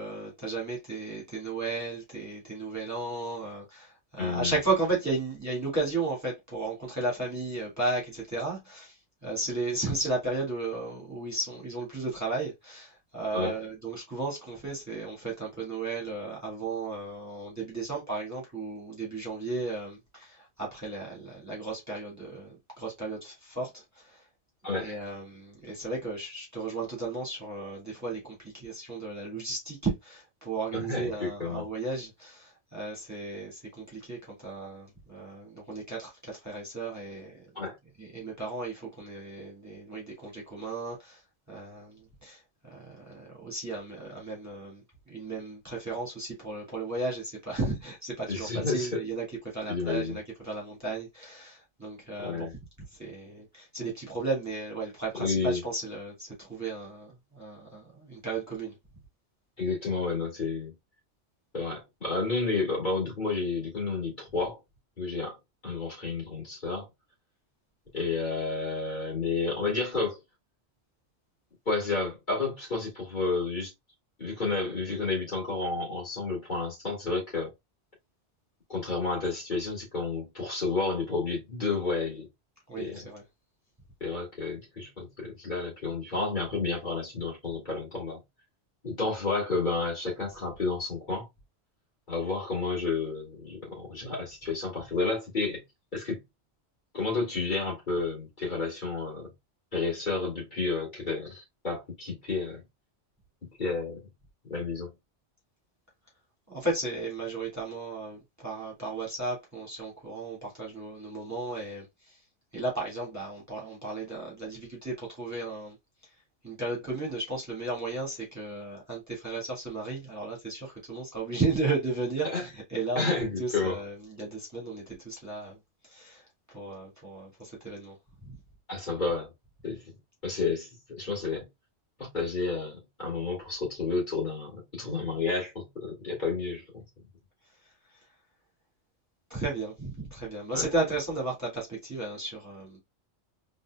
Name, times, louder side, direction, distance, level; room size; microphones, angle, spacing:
voice 1, 0.0-24.2 24.8-37.4 38.0-41.2 41.5-49.3 49.5-52.5 52.9-58.7 82.7-83.2 106.5-112.2 112.5-115.8 116.4-125.6 125.8-127.9 128.2-128.4 139.3-142.8, right 3 dB, 15° right, 1.9 m, -34 dB
voice 2, 4.2-4.5 13.3-13.5 24.6-24.9 30.7-31.7 37.6-37.8 48.3-49.0 49.7-50.2 52.2-52.5 55.2-55.6 59.6-60.7 61.5-64.6 65.0-65.4 65.6-66.9 67.9-70.2 71.7-73.7 74.2-77.5 78.7-82.3 82.8-83.0 84.0-88.2 88.8-91.3 92.1-95.6 95.9-96.2 96.9-99.3 99.7-102.6 103.6-104.0 104.5-104.9 122.2-122.4 123.0-123.8 128.7-129.3 129.6-129.9 130.2-131.5 132.0-136.8 140.5-140.7, left 3 dB, 45° left, 2.3 m, -31 dB
4.1 x 3.3 x 2.3 m
omnidirectional pair, 1.2 m